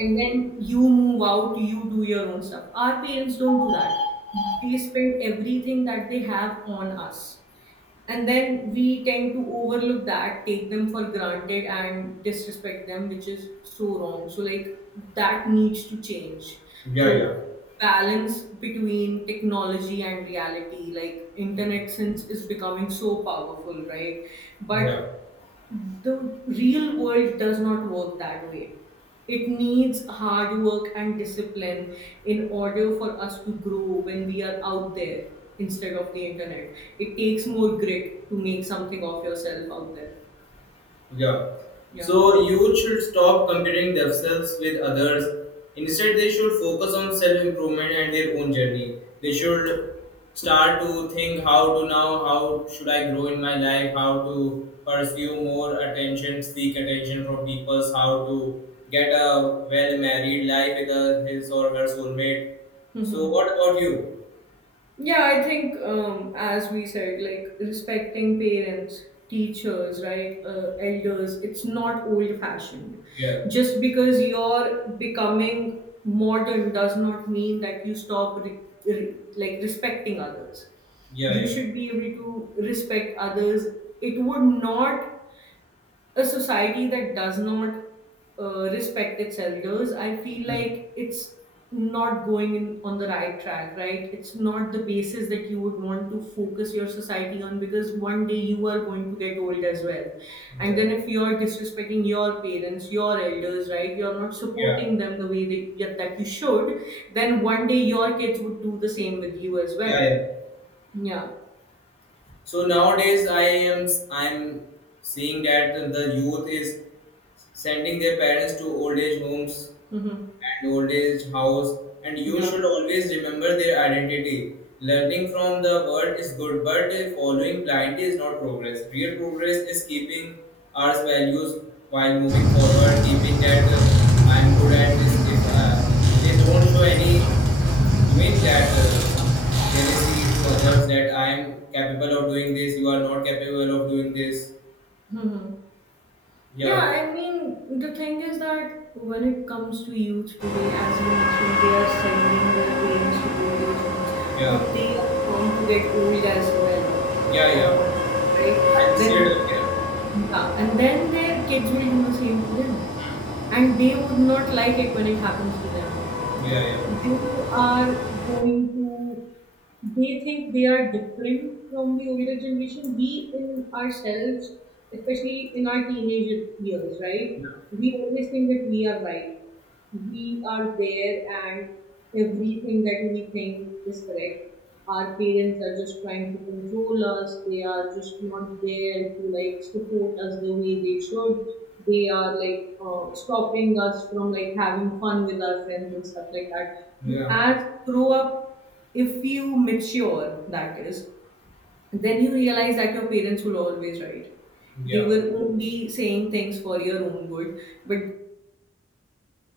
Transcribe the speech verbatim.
and then you move out, you do your own stuff. Our parents don't do that. They spend everything that they have on us. And then we tend to overlook that, take them for granted, and disrespect them, which is so wrong. So, like, that needs to change. Yeah, yeah. So, balance between technology and reality, like, internet since is becoming so powerful, right? But Yeah. the real world does not work that way. It needs hard work and discipline in order for us to grow when we are out there instead of the internet. It takes more grit to make something of yourself out there. Yeah. Yeah. So youth should stop comparing themselves with others. Instead, they should focus on self improvement and their own journey. They should start to think how to now, how should I grow in my life, how to pursue more attention, seek attention from people, how to get a well married life with a, his or her soulmate. So, what about you? Yeah, I think um, as we said, like respecting parents, teachers, right, uh, elders, it's not old fashioned. Yeah. Just because you're becoming modern does not mean that you stop re- re- like respecting others. Yeah, You yeah. should be able to respect others. It would not, a society that does not uh, respect its elders, I feel like it's not going in on the right track, right? It's not the basis that you would want to focus your society on, because one day you are going to get old as well. And then if you're disrespecting your parents, your elders, right, you're not Yeah. supporting them the way they, yeah, that you should, then one day your kids would do the same with you as well. Yeah, yeah. Yeah. So nowadays, I am I'm seeing that the youth is sending their parents to old age homes Mm-hmm. and old age house, and you Yeah. should always remember their identity. Learning from the world is good, but uh, following blindly is not progress. Real progress is keeping our values while moving forward, keeping that uh, I'm good at this. If uh, they don't show any doing that uh, jealousy to others that I am capable of doing this, you are not capable of doing this. Mm-hmm. Yeah, Yeah. I mean, the thing is that when it comes to youth today, as you mentioned, they are sending their parents to old age homes, Yeah, but they are going to get old as well, yeah, yeah. uh, right? I said Then, earlier. yeah, and then their kids will do the same to them, and they would not like it when it happens to them. Yeah, yeah. They are going to, they think they are different from the older generation. We in ourselves, especially in our teenage years, right? We always think that we are right. We are there and everything that we think is correct. Our parents are just trying to control us. They are just not there to like support us the way they should. They are like uh, stopping us from like having fun with our friends and stuff like that. Yeah. As grow up, if you mature, that is, then you realize that your parents will always right. They Yeah. were only saying things for your own good, but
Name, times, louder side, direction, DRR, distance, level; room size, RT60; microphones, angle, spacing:
voice 1, 0.0-3.9 4.3-7.3 8.1-13.5 13.8-14.6 15.0-17.3 17.8-25.0 25.7-28.7 29.3-35.3 35.6-40.1 41.9-42.1 62.9-63.3 65.0-69.0 69.3-75.8 76.0-78.5 78.8-79.1 79.3-80.6 81.3-83.7 84.0-85.1 85.4-85.5 86.2-87.8 88.4-91.3 91.7-110.1 110.9-111.3 119.9-120.2 122.3-122.6 145.1-145.5 146.6-156.9 157.5-158.0 158.3-159.3 160.1-162.8 163.5-166.0 166.8-169.2 169.8-174.5 175.1-177.3 177.7-179.3 179.9-181.7 182.1-184.3 184.9-191.4 191.9-192.5 192.8-196.7 197.0-198.4 198.9-201.0 201.9-204.3 204.9-208.1, right 1 dB, 20° right, 0 dB, 0.3 m, -25 dB
voice 2, 3.7-4.6 16.8-17.3 24.7-25.0 41.1-41.4 42.0-45.2 45.8-48.9 49.2-49.8 50.4-54.6 54.9-58.5 58.9-62.4 63.1-64.0 73.2-73.4 81.1-81.5 90.5-90.6 100.5-100.8 104.6-104.8 109.8-110.1 112.5-114.5 115.0-116.7 117.5-119.7 120.4-121.7 122.0-124.4 124.8-130.3 130.7-131.6 131.9-133.9 134.3-135.8 136.2-137.3 138.1-139.0 139.6-144.5 146.5-146.8 154.4-154.6 157.3-157.7 158.7-159.7 163.0-163.2 166.4-166.8 197.0-197.3 204.8-205.0, left 1 dB, 35° left, -1 dB, 0.6 m, -22 dB
sound 1, 132.3-140.8, equal, 85° right, 0.7 m, -17 dB
sound 2, 150.4-168.4, left 2 dB, 5° left, 1.1 m, -24 dB
2.4 x 2.2 x 2.6 m, 0.87 s
head